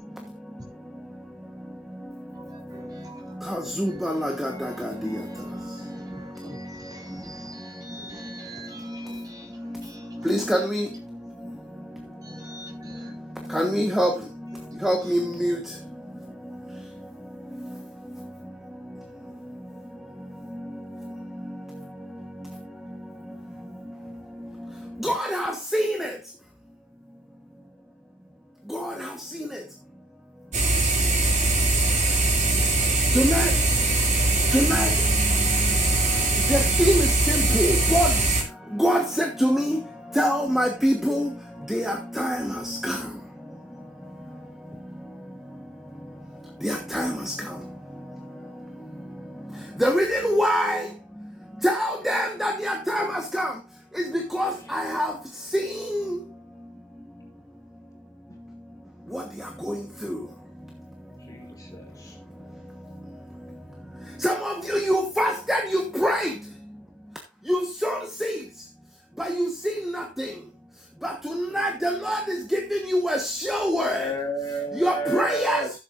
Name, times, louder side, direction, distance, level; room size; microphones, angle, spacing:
voice 1, 2.3-3.3 3.9-10.6 12.2-13.2 14.6-15.1, right 1 dB, 20° right, 3.8 m, -46 dB
voice 2, 3.5-5.2 9.1-9.2 10.2-10.9 13.5-14.1 14.8-15.6 25.0-26.1 28.7-29.6 33.1-33.5 34.5-34.9 36.5-38.1 38.7-39.8 40.1-41.3 41.7-43.0 46.6-47.3 49.8-50.9 51.6-53.5 53.9-55.1 55.5-56.2 59.1-59.2 59.6-60.2 64.2-66.3 67.5-68.4 69.2-70.3 71.0-74.1 74.7-75.6, equal, ahead, 1.3 m, -25 dB
sound 1, 30.5-38.4, right 2 dB, 40° right, 2.8 m, -22 dB
voice 3, 61.2-62.2 71.5-71.7 73.7-75.7, right 2 dB, 20° left, 1.7 m, -32 dB
14.5 x 7.9 x 2.6 m
head